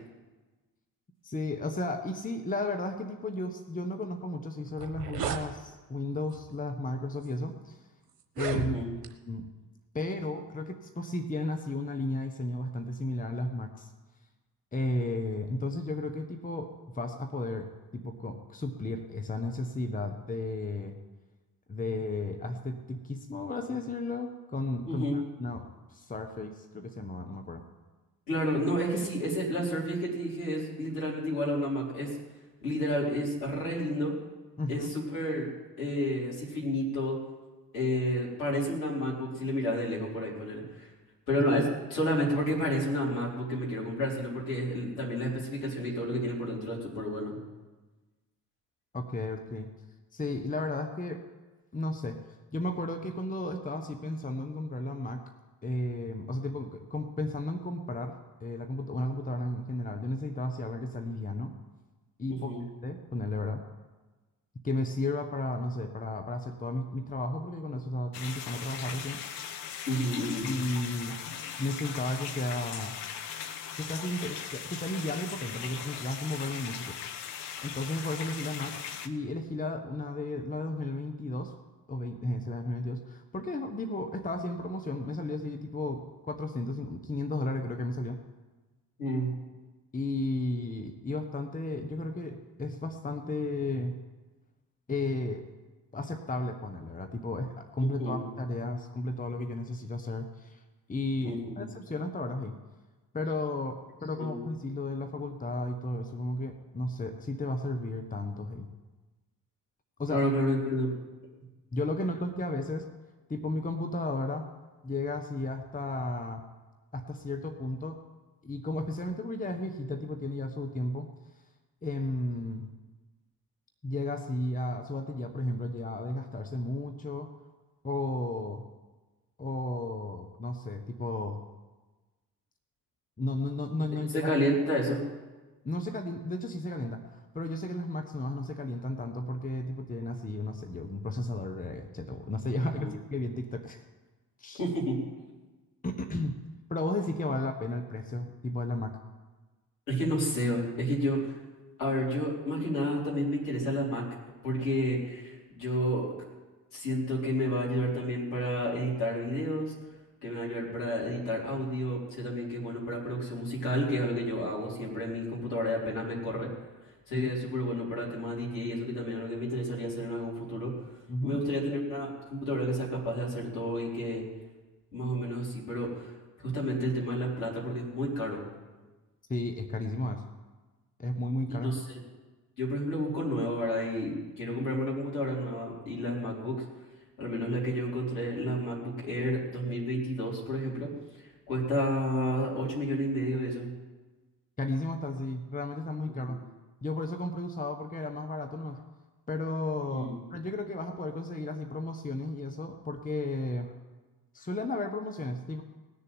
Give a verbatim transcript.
Sí, o sea, y sí, la verdad es que tipo yo, yo no conozco mucho sí sobre las, las Windows, las Microsoft y eso, em, Ujú. pero creo que tipo, sí tienen así una línea de diseño bastante similar a las Macs. Eh, entonces yo creo que tipo vas a poder tipo co- suplir esa necesidad de, de estetiquismo, por así decirlo, con, con una, Ujú. una Surface, creo que se llamaba, no me acuerdo. Claro, no, es que sí, ese, la Surface que te dije es literalmente igual a una Mac. Es literal, es re lindo, es Ujú. súper eh, así finito, eh, parece una MacBook si le miras de lejos por ahí, ponele. Pero no es solamente porque parece una MacBook que me quiero comprar, sino porque el- también la especificación y todo lo que tiene por dentro es súper bueno. Ok, ok. Sí, la verdad es que, no sé, yo me acuerdo que cuando estaba así pensando en comprar la Mac, eh, o sea, tipo, c- com- pensando en comprar eh, la computa- una computadora en general, yo necesitaba así algo que sea liviano y Ujú. potente, ponerle, ¿verdad? Que me sirva para, no sé, para, para hacer todo mi, mi trabajo, porque con eso estaba tipo empezando a trabajar recién. Ujú, ujú, Y necesitaba que sea, que sea, así, que, que- que sea liviano y potente, porque necesitaba como moverme mucho. Entonces por eso elegí la Mac y elegí la, una de, la de dos mil veintidós o veinte, eh, será dos mil veintidós, porque tipo, estaba así en promoción, me salió así tipo cuatrocientos quinientos dólares creo que me salió. ujú. Y, y bastante, yo creo que es bastante eh, aceptable ponerle, ¿verdad? Tipo, es, cumple todas mis Ujú, tareas, cumple todo lo que yo necesito hacer y no me ujú. decepciona hasta ahora, sí. Pero, pero como vos Sí. decís, lo de la facultad y todo eso, como que no sé si te va a servir tanto, hey. O sea, Claro, claro, entiendo. yo lo que noto es que a veces, tipo, mi computadora llega así hasta, hasta cierto punto y como especialmente porque ya es viejita, tipo, tiene ya su tiempo, em, llega así a su batería, por ejemplo, llega a desgastarse mucho o, o no sé, tipo, no, no, no, no, no Se llega. calienta eso. No se calienta, de hecho sí se calienta, pero yo sé que las Macs nuevas no se calientan tanto porque tipo tienen así, no sé yo, un procesador eh, cheto, no sé yo, algo así Ujú. que vi en TikTok. Pero vos decís que vale la pena el precio tipo de la Mac. Es que no sé, oh, es que yo, a ver, yo más que nada también me interesa la Mac porque yo siento que me va a ayudar también para editar videos, que me va a ayudar para editar audio, sé también que es bueno para producción musical, que es algo que yo hago siempre en mi computadora y apenas me corre. Sé Mm, que es súper bueno para el tema de D J y eso que también es algo que me interesaría hacer en algún futuro. Me ujú. gustaría tener una computadora que sea capaz de hacer todo y que más o menos así, pero justamente el tema de la plata porque es muy caro. Sí, es carísimo eso. Es muy, muy Y no caro. sé, yo por ejemplo busco nuevo, ¿verdad? Y quiero comprarme una computadora nueva y las MacBooks, al menos la que yo encontré, la MacBook Air dos mil veintidós, por ejemplo, cuesta ocho millones y medio de eso. Carísimo está, sí. Realmente está muy caro. Ujú. Yo por eso compré usado porque era más barato nomás. Pero, Mm. pero yo creo que vas a poder conseguir así promociones y eso porque suelen haber promociones. Tipo,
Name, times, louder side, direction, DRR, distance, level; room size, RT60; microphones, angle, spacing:
voice 1, 1.2-7.8 8.4-8.8 9.3-9.5 9.9-13.9 14.7-21.0 21.7-27.6 34.6-34.9 48.9-49.7 50.1-51.2 51.7-52.2 52.5-55.2 55.6-61.5 62.2-62.5 62.8-63.6 64.6-69.2 70.4-71.2 71.6-72.9 73.8-77.3 77.6-78.7 79.0-81.5 81.9-88.2 89.9-94.0 94.9-95.4 95.9-100.6 100.9-102.6 103.1-108.7 110.0-110.2 111.7-112.9 113.3-114.5 114.8-116.4 116.9-118.0 118.4-121.1 121.8-122.7 123.8-127.3 127.8-128.6 129.4-131.4 133.2-134.3 135.6-143.8 144.4-144.6 145.8-146.4 146.7-149.0 167.1-167.3 171.1-171.4 179.3-180.2 181.0-181.7 194.6-196.4 196.8-198.8 199.3-203.7 204.3-205.6, left 2 dB, 15° left, 6 dB, 1.3 m, -34 dB
sound 1, 4.3-4.4 4.7-5.5 6.3-6.5 7.2-7.3 8.2-9.1, right 7 dB, 75° right, 1.1 m, -34 dB
voice 2, 8.6-8.9 24.9-25.2 28.3-32.2 32.6-34.1 34.7-35.5 35.8-37.2 37.7-40.9 41.3-41.6 41.9-47.4 62.3-62.6 69.9-70.5 89.0-89.3 97.8-98.2 101.2-101.7 104.2-104.4 110.1-110.9 134.1-135.0 142.8-142.9 144.6-145.0 149.9-151.3 151.8-154.0 154.4-156.2 156.7-159.7 160.2-166.5 167.1-170.7 171.2-174.2 174.9-178.4 181.5-182.0 182.6-186.6 187.2-190.9 191.5-193.7 196.2-196.4 199.9-200.2, equal, 70° left, -5 dB, 4.2 m, -31 dB
sound 2, 68.1-79.1, left 8 dB, 55° left, 1.1 m, -39 dB
18.5 x 6.9 x 9.2 m, 1.2 s
figure-of-eight pair, 45°, 47 cm